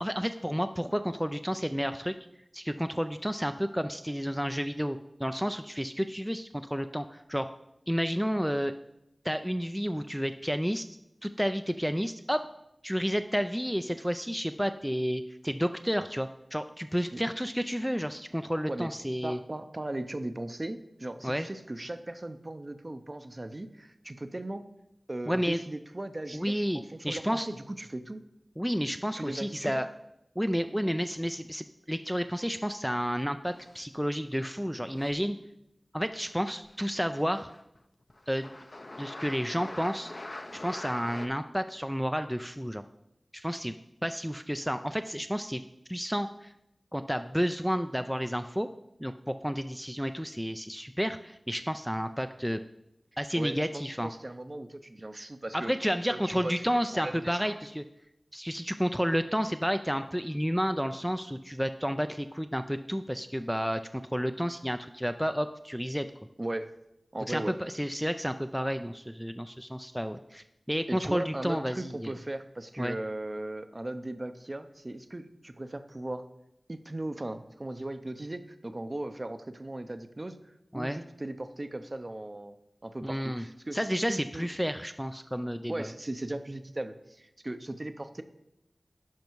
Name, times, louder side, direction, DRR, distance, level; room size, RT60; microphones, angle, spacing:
voice 1, 0.0-2.1 2.5-7.5 7.9-8.7 9.2-10.9 11.2-12.4 12.8-19.4 21.2-21.5 25.3-25.6 26.3-27.5 28.6-29.9 30.4-35.4 35.9-37.5 38.3-38.5 39.0-40.1 40.5-42.8 43.3-43.8 44.0-45.6 45.9-46.5 46.9-48.7 49.0-52.6 53.2-54.1 55.7-57.8 58.3-66.1 67.3-72.1 72.8-73.0 80.7-81.0 83.0-83.4 83.7-85.9, equal, ahead, 8 dB, 0.4 m, -31 dB
voice 2, 19.2-24.7 25.1-28.2 29.1-29.9 53.3-55.7 56.1-57.6 66.4-66.7 67.1-67.6 70.9-76.3 76.7-82.6 82.8-84.5 85.7-88.2, right 1 dB, 40° right, 10 dB, 0.6 m, -38 dB
sound 1, 33.5-34.0 34.9-35.2 36.2-36.4 36.6-37.8 38.1-41.3, left 2 dB, 50° left, 0.7 m, -44 dB
10.5 x 5.4 x 4.6 m, 0.83 s
wide cardioid pair, 60°, 0 cm